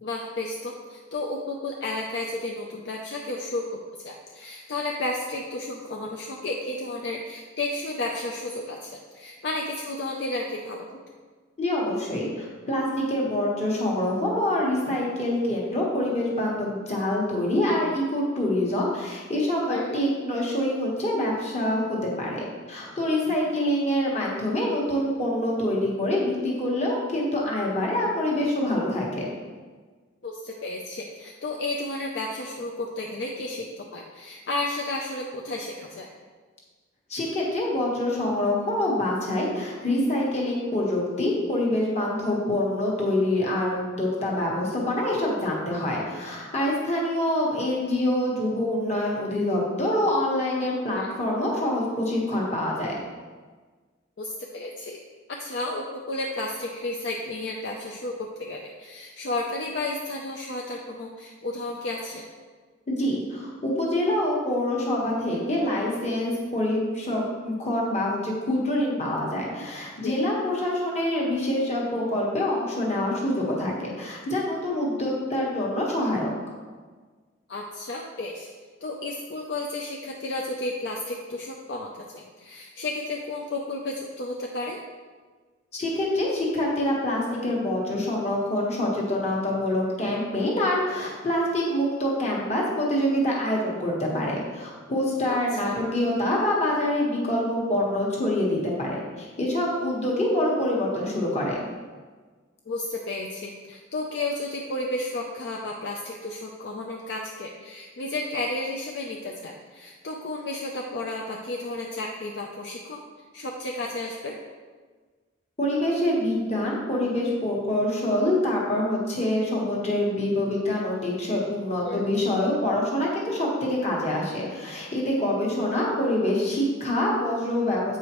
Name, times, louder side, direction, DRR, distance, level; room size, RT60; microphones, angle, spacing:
voice 1, 0.0-3.6 4.0-10.9 19.7-20.0 30.2-36.1 46.1-46.2 50.9-51.1 54.2-55.0 55.3-62.3 70.0-70.2 77.5-78.5 78.8-84.8 95.3-95.4 95.7-95.8 102.7-113.0 113.3-114.4 121.8-122.0, left 2 dB, 60° left, 0 dB, 0.5 m, -32 dB
voice 2, 11.6-29.2 37.1-53.0 62.9-76.3 85.7-101.7 115.6-128.0, left 1 dB, 35° left, -4 dB, 1.3 m, -26 dB
8.0 x 4.8 x 3.0 m, 1.5 s
head